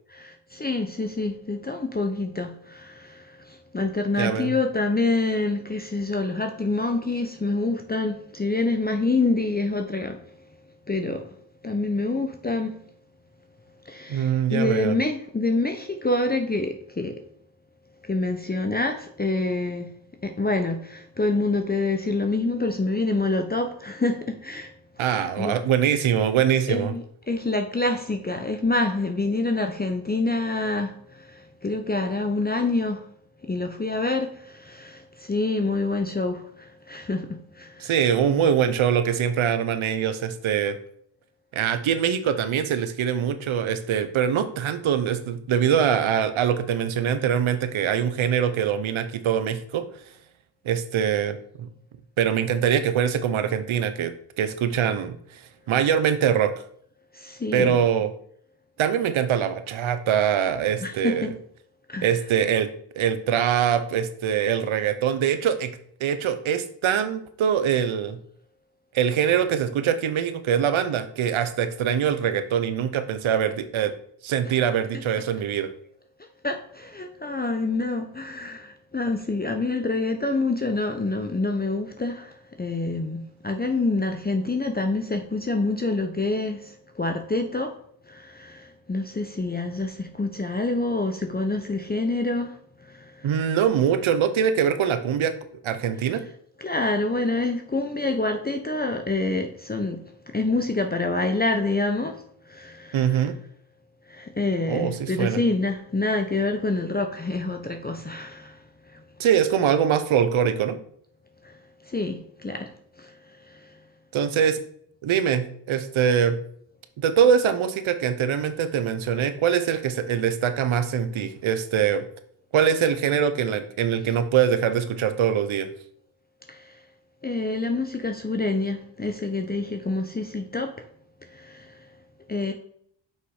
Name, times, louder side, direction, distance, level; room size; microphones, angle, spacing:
voice 1, 0.1-10.3 10.9-11.4 11.6-12.8 13.9-17.2 18.0-19.9 20.2-24.7 25.1-25.6 26.7-33.1 33.4-37.9 57.1-57.8 60.8-61.3 61.9-62.2 76.4-87.7 88.1-93.3 96.6-103.3 104.1-108.6 108.9-109.0 111.4-111.5 111.8-112.7 113.0-113.7 126.5-126.8 127.2-130.9 131.3-131.9 132.3-132.5, left 2 dB, 20° left, 0.9 m, -27 dB
voice 2, 4.2-4.5 14.1-15.0 25.0-26.9 37.8-40.8 41.5-49.8 50.6-51.7 52.2-55.1 55.7-56.5 57.5-58.1 58.8-61.3 62.0-62.7 63.0-65.7 66.0-68.2 68.9-73.9 74.2-75.7 93.2-95.3 95.6-96.2 102.9-103.4 104.7-105.4 109.2-110.8 114.1-114.6 115.0-116.4 117.0-122.0 122.5-125.7, right 8 dB, 80° right, 0.9 m, -23 dB
6.0 x 5.7 x 4.9 m
cardioid pair, 65°, 47 cm